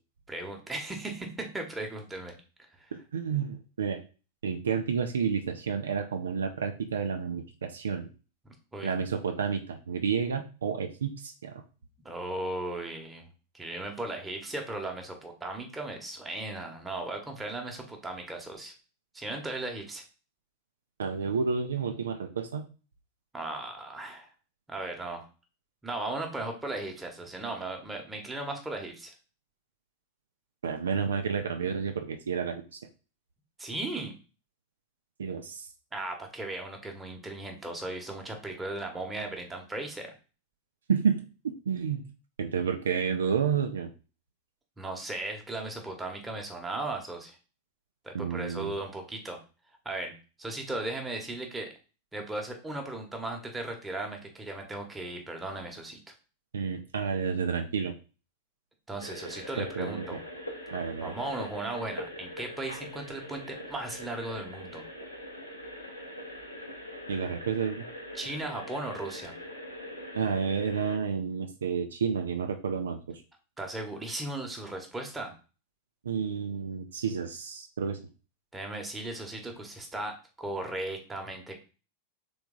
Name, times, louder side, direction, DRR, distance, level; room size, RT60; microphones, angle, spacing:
voice 1, 0.3-2.3 2.6-2.9 8.7-8.9 12.0-18.7 19.1-20.0 23.3-24.3 24.7-25.3 25.8-29.1 33.6-34.1 35.9-40.1 44.8-47.4 48.0-49.4 49.8-50.1 50.4-51.7 52.1-56.0 58.9-60.2 61.0-64.9 68.1-69.3 73.6-75.3 78.5-81.5, right 2 dB, 10° right, 2 dB, 1.1 m, -37 dB
voice 2, 2.9-4.0 4.4-8.1 8.8-11.5 21.0-22.6 30.6-32.8 35.2-35.7 40.9-42.0 42.4-43.9 48.1-48.7 56.5-57.9 59.6-60.2 60.7-61.1 67.1-67.8 70.1-73.2 76.0-78.0, right 6 dB, 65° right, 6 dB, 0.5 m, -30 dB
sound 1, 59.0-71.0, left 1 dB, 90° left, 1.0 m, -42 dB
3.9 x 3.4 x 3.8 m, 0.34 s
figure-of-eight pair, 90°, 0 cm